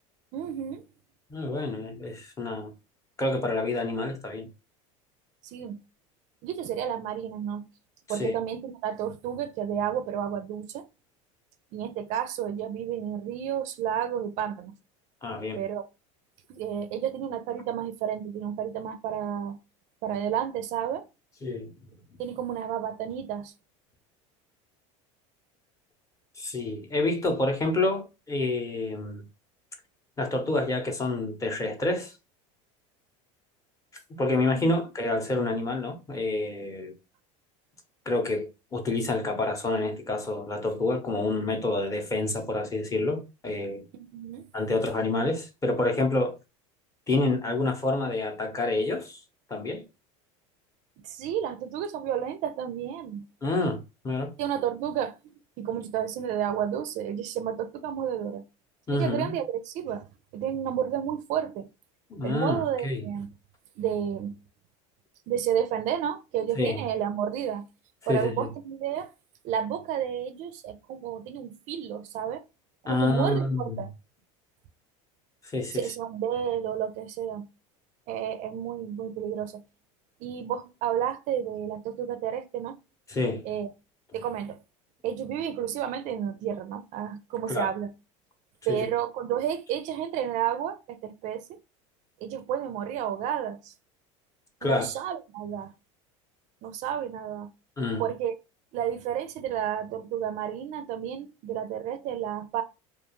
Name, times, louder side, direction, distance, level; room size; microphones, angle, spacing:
voice 1, 0.3-0.8 5.4-5.8 6.4-7.7 8.1-10.8 11.7-14.7 15.5-15.8 16.5-19.6 20.0-21.1 22.2-23.5 34.5-34.7 44.1-44.5 51.0-53.2 54.4-58.4 58.9-60.1 60.3-61.7 62.2-63.3 63.8-64.4 65.3-67.6 68.1-69.1 69.4-72.4 72.9-73.4 73.8-73.9 75.7-77.5 78.1-79.6 80.2-82.8 83.4-83.7 84.1-84.6 85.0-87.9 88.7-91.6 92.2-93.7 94.6-95.7 96.6-97.5 98.0-98.3 98.7-102.6, right 9 dB, 50° right, 0.4 m, -31 dB
voice 2, 1.3-2.7 3.2-4.5 8.2-8.3 15.2-15.6 21.4-21.7 26.4-29.2 30.2-32.1 34.2-36.9 38.1-43.8 44.5-46.3 47.1-49.2 49.5-49.8 53.4-53.8 54.0-54.3 58.9-59.3 62.1-63.0 66.6-66.8 68.1-68.5 72.8-73.8 75.4-75.9 83.1-83.5 87.5-87.7 88.7-88.9 94.6-94.9 97.8-98.1, left 2 dB, 20° left, 0.7 m, -28 dB
2.4 x 2.3 x 2.9 m
supercardioid pair, 115°, 16 cm